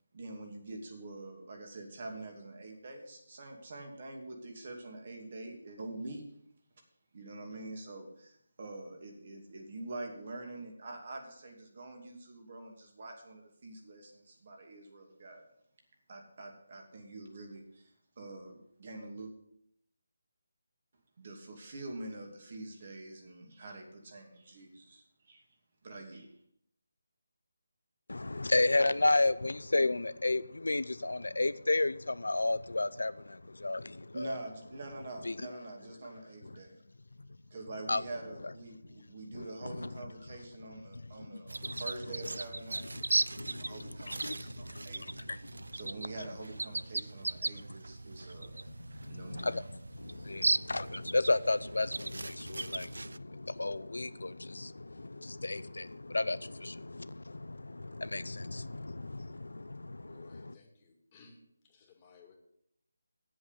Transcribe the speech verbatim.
Then when you get to, uh, like I said, Tabernacles and eighth days, same same thing with the exception of eighth day, no meat. You know what I mean? So uh, if, if if you like learning, I, I just say just go on YouTube, bro, and just watch one of the feast lessons by the Israel of God. I I, I think you'll really uh, gain a look the fulfillment of the feast days and how they pertain to Jesus. But I yield. Hey, Hananiah, when you say on the eighth, you mean just on the eighth day, or you talking about all throughout Tabernacles, y'all eat? Uh, no, no, no, no, no, no, no, just on the eighth day. Cause like we okay. had a we we do the holy convocation on the on the, on the first day of Tabernacles. We do the holy convocation on the eighth. So when we had a holy convocation on the eighth, it's, it's uh no. Okay. Yeah, that's what I thought you asked me to make sure, like the whole week or just just the eighth day. But I got you for sure. That makes sense. All right, thank you. Sister Myra.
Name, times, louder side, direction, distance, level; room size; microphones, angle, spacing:
voice 1, 0.1-6.3 7.1-15.5 16.1-19.3 21.2-25.4 25.8-26.3 34.1-36.8 37.5-45.1 45.7-48.6 49.1-49.5, right 2 dB, 50° right, 2.7 m, -45 dB
voice 2, 28.1-34.4 35.2-35.4 37.9-38.0 38.4-38.5 39.3-39.9 41.3-41.8 43.3-45.4 45.7-45.8 49.0-49.6 49.9-60.5, left 2 dB, 85° left, 0.5 m, -33 dB
sound 1, 41.5-53.2, right 2 dB, 85° right, 0.4 m, -37 dB
voice 3, 60.1-61.4 61.6-62.4, left 5 dB, 25° left, 2.1 m, -60 dB
7.9 x 7.9 x 8.2 m
figure-of-eight pair, 160°, 0 cm